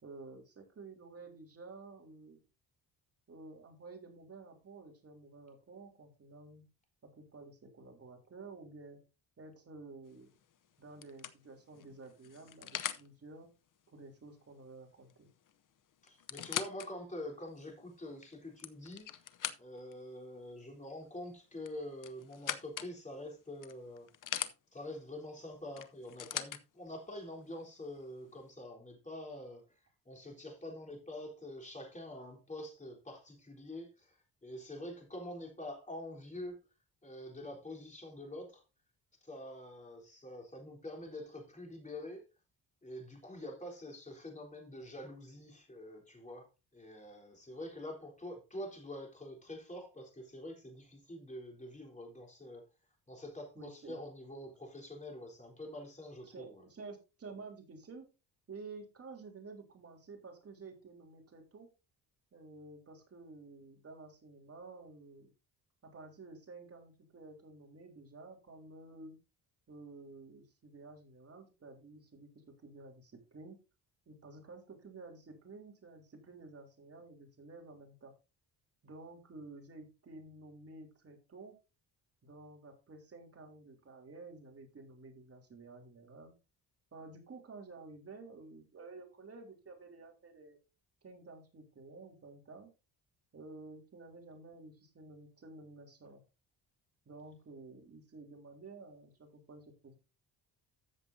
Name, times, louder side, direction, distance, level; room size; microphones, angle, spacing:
voice 1, 0.0-2.4 3.3-6.6 7.0-9.0 9.4-10.3 10.8-13.5 13.9-15.3 53.5-54.0 56.2-58.1 58.5-61.7 62.3-65.3 65.8-69.2 69.7-73.6 74.0-78.1 78.8-81.5 82.2-86.3 86.9-90.6 91.0-92.7 93.3-96.2 97.0-100.0, right 3 dB, 35° right, 3.5 m, -52 dB
sound 1, 10.1-10.4 11.0-13.1 15.1-15.2 15.5-15.6 16.1-16.9 17.5-17.6 18.3-19.9 21.6-22.9 23.6-24.5 25.8-26.6 27.5-27.6, left 10 dB, 50° left, 0.8 m, -41 dB
voice 2, 16.0-19.1 19.6-24.1 24.7-36.6 37.0-38.6 39.2-42.2 42.8-46.5 46.7-52.6 53.1-56.6, left 1 dB, 15° left, 3.7 m, -46 dB
14.0 x 7.1 x 2.7 m
cardioid pair, 120°, 40 cm